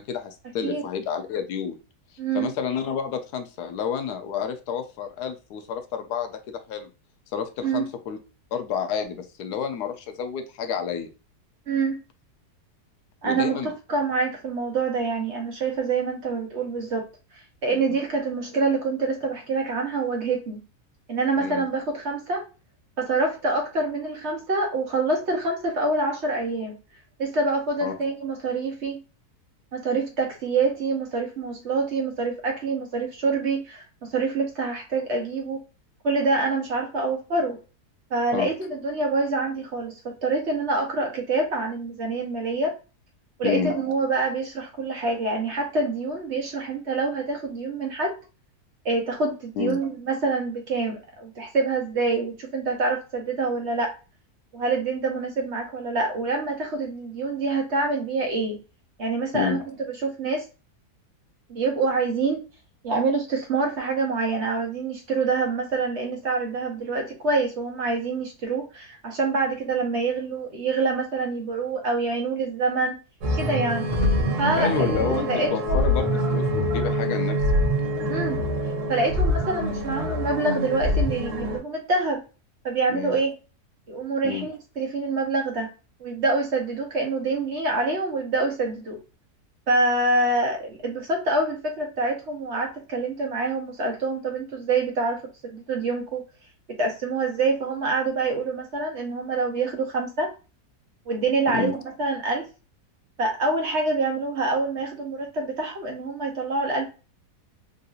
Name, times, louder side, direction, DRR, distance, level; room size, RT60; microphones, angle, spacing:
voice 1, 0.0-1.8 2.3-6.9 7.3-8.2 8.5-11.1 13.2-13.7 21.4-21.6 27.8-27.9 38.3-38.5 43.4-43.7 49.6-49.8 59.3-59.6 74.6-77.4 82.9-83.1 84.2-84.5 101.5-101.7, left 7 dB, 85° left, 7 dB, 1.2 m, -29 dB
voice 2, 2.2-2.5 7.6-7.9 11.7-12.0 13.2-13.6 13.9-17.0 17.3-20.6 21.1-22.4 23.0-26.7 27.2-29.0 29.7-35.6 36.0-37.6 38.1-42.7 43.4-48.1 48.8-53.9 54.5-58.6 59.0-59.6 60.0-60.4 61.5-62.4 62.8-73.0 73.3-73.9 74.4-75.8 78.1-78.4 78.9-82.2 82.6-83.3 83.9-85.7 86.0-89.0 89.7-95.2 95.5-96.2 96.7-100.3 101.1-102.5 103.2-106.9, right 3 dB, 50° right, 2 dB, 1.0 m, -26 dB
sound 1, 73.2-81.6, equal, 80° right, 1.5 m, -25 dB
Crackle, 73.8-75.0 76.6-77.1, equal, 30° right, 1.3 m, -40 dB
3.7 x 2.7 x 2.4 m, 0.32 s
omnidirectional pair, 1.7 m